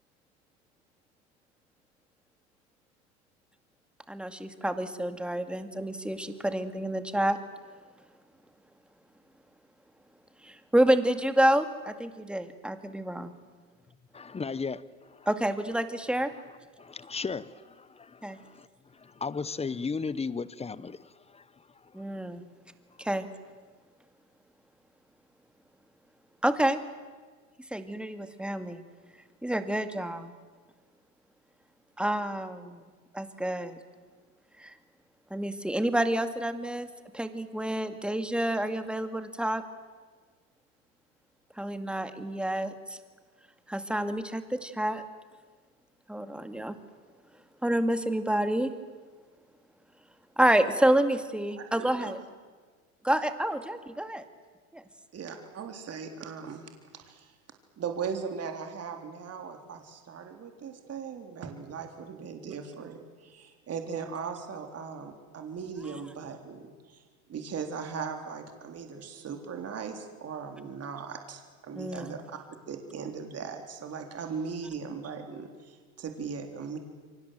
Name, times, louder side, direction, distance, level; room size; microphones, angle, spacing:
voice 1, 4.1-7.4 10.4-13.3 15.3-16.3 18.2-18.4 21.9-22.4 23.0-23.3 26.4-26.8 27.7-28.8 29.4-30.3 32.0-32.8 33.1-33.8 34.6-34.7 35.3-36.9 37.1-39.6 41.6-42.7 43.7-45.0 46.1-46.7 47.6-48.7 50.4-52.2 53.0-54.2 54.7-54.8 71.8-72.2, right 1 dB, ahead, 2.2 m, -28 dB
voice 2, 14.1-15.3 16.8-22.2, left 5 dB, 15° left, 0.9 m, -36 dB
voice 3, 51.6-52.2 55.1-57.4 57.8-67.0 67.3-72.4 72.7-76.8, right 6 dB, 35° right, 3.8 m, -38 dB
29.0 x 24.0 x 7.8 m
hypercardioid pair, 95°, 44 cm